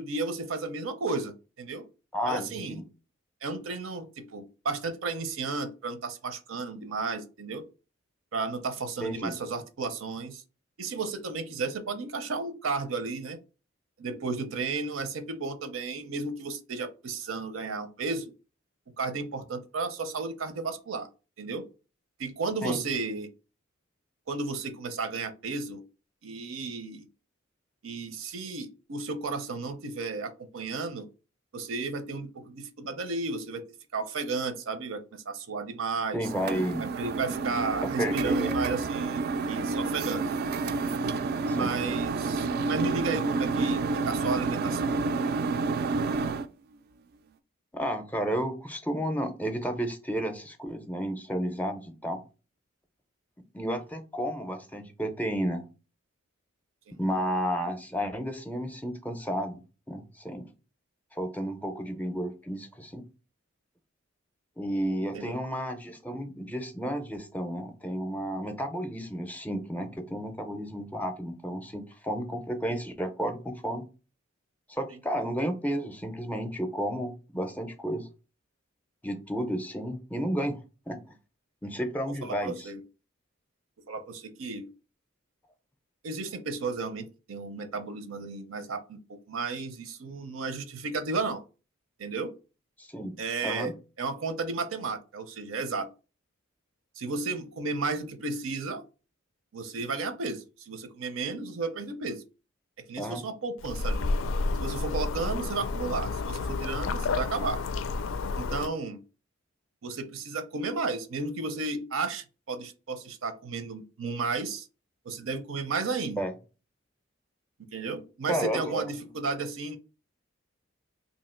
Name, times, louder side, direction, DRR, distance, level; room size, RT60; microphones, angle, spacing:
voice 1, 0.0-1.9 2.3-2.8 3.4-7.6 8.3-10.4 10.8-13.4 14.0-18.3 19.0-21.1 21.4-21.6 22.2-23.3 24.3-25.8 26.2-27.1 27.8-31.1 31.5-33.6 33.9-36.2 37.0-40.3 41.5-43.8 44.1-44.9 65.0-65.3 74.9-75.0 82.2-82.8 83.9-84.7 86.0-91.4 92.0-92.3 93.2-95.9 97.0-98.8 99.5-102.2 102.9-104.1 104.6-107.6 108.4-109.0 109.8-114.7 115.0-116.2 117.7-119.8, right 4 dB, 80° right, 10 dB, 0.6 m, -33 dB
voice 2, 2.1-2.8 9.0-9.3 22.6-22.8 36.1-36.8 38.0-38.6 41.5-41.7 47.7-52.2 53.5-55.6 57.0-59.6 59.9-60.4 61.1-63.0 64.6-73.8 74.7-78.1 79.0-80.6 80.9-81.0 81.6-82.6 92.8-93.1 93.4-93.7 103.0-103.2 116.2-116.3 118.3-118.9, equal, 10° left, 7 dB, 0.5 m, -32 dB
sound 1, 36.2-46.5, right 3 dB, 50° right, 0.3 m, -29 dB
Sipping water, 103.6-108.7, left 3 dB, 70° left, 0.4 m, -30 dB
2.8 x 2.7 x 4.3 m, 0.32 s
head